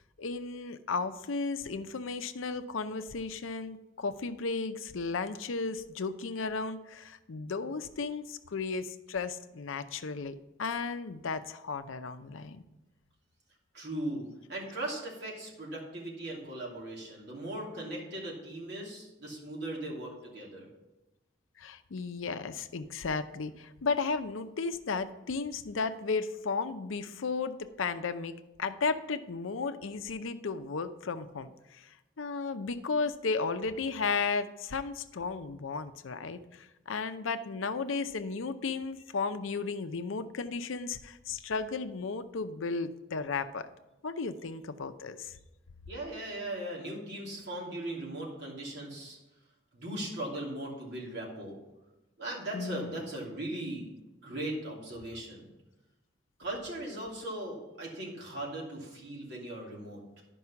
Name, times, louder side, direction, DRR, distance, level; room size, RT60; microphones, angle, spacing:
voice 1, 0.2-12.6 21.6-43.7 44.0-45.4 52.5-53.0, left 4 dB, 80° left, 10 dB, 0.6 m, -34 dB
voice 2, 13.7-20.7 45.9-49.2 49.7-51.6 52.2-53.9 54.2-55.5 56.4-60.2, right 1 dB, 60° right, -4 dB, 2.9 m, -38 dB
11.0 x 5.4 x 5.8 m, 1.0 s
head